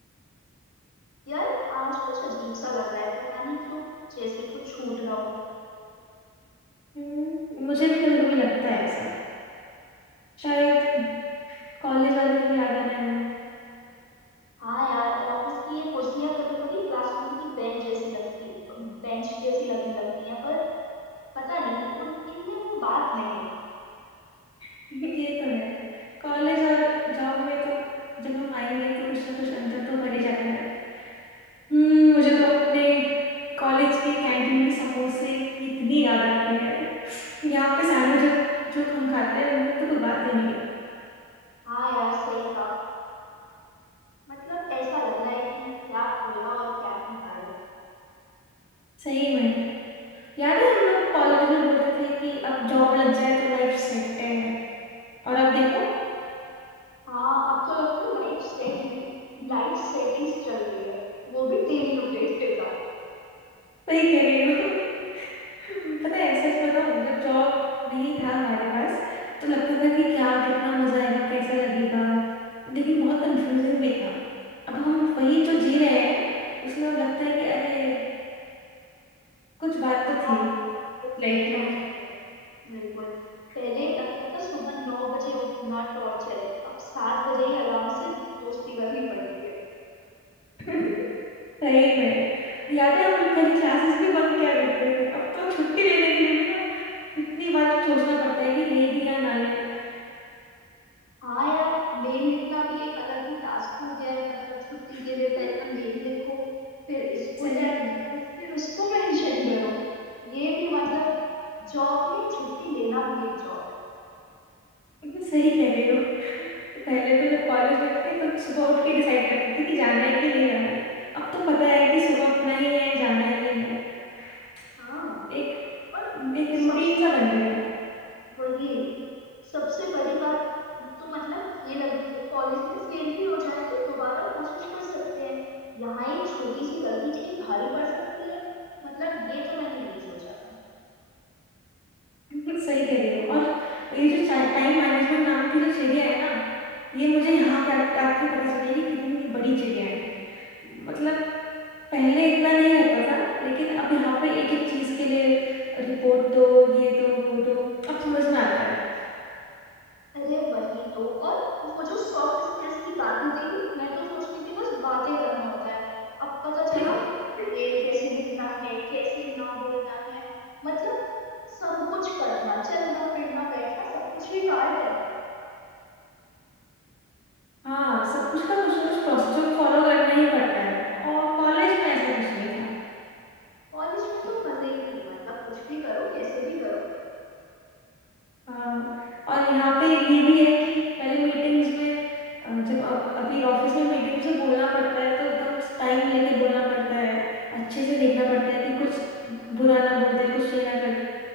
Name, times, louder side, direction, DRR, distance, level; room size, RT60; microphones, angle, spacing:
voice 1, 1.3-3.9 4.2-5.3 14.6-20.6 21.3-23.4 41.6-42.7 44.3-47.5 57.1-59.0 59.4-61.0 61.3-62.7 80.1-80.5 81.2-82.2 82.6-83.1 83.5-89.5 101.2-104.6 104.9-106.4 106.9-109.7 110.2-111.1 111.7-113.7 124.8-125.2 125.9-126.1 126.7-126.8 128.3-128.8 129.5-130.4 131.0-135.3 135.7-137.9 138.2-138.4 138.8-140.5 160.1-165.8 166.2-167.0 167.3-170.2 170.6-171.0 171.6-174.9 183.7-186.8, left 2 dB, 70° left, -4 dB, 1.6 m, -28 dB
voice 2, 6.9-9.1 10.4-11.1 11.5-13.3 24.6-27.8 28.2-30.7 30.9-31.2 31.7-33.2 33.6-40.6 49.0-49.7 50.4-54.5 55.2-56.0 63.9-65.3 65.6-72.2 72.6-74.2 74.7-78.0 79.6-80.5 81.2-81.8 90.7-91.1 91.6-96.9 97.1-100.0 104.9-105.0 107.4-107.9 115.0-116.4 116.8-123.8 124.1-124.4 125.3-125.5 126.1-127.7 142.3-146.4 146.9-150.0 150.3-151.2 151.9-158.8 166.7-166.9 167.4-167.5 177.6-182.7 188.5-200.9, left 1 dB, 25° left, -6 dB, 1.7 m, -23 dB
8.1 x 8.0 x 2.4 m, 2.4 s
head